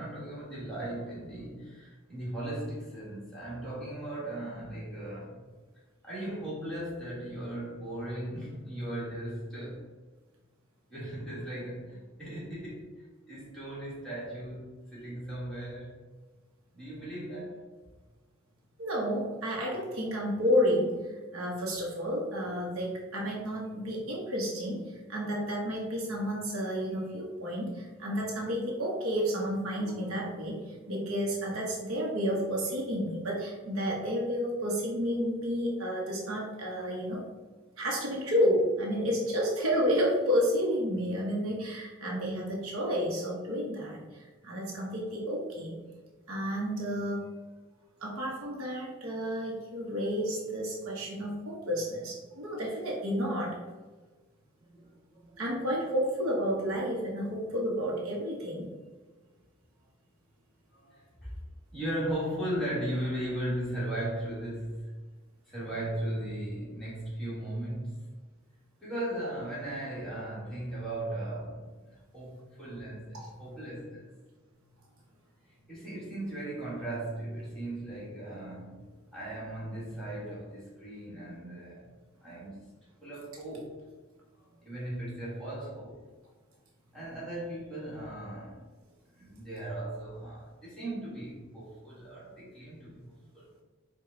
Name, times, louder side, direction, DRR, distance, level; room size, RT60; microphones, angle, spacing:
voice 1, 0.0-5.4 6.0-9.8 10.9-12.9 13.3-15.9 16.7-17.6 54.6-55.4 60.7-61.3 61.7-64.9 65.5-68.0 68.8-74.1 75.7-81.9 82.2-82.6 83.0-83.8 84.4-86.0 86.9-88.6 89.1-93.5, right 1 dB, ahead, -9 dB, 1.4 m, -37 dB
voice 2, 18.8-21.0 21.3-37.2 37.8-45.7 46.3-47.3 48.0-53.6 55.4-58.7 73.1-73.3, equal, 90° right, -2 dB, 0.9 m, -31 dB
4.6 x 2.2 x 3.7 m, 1.3 s
head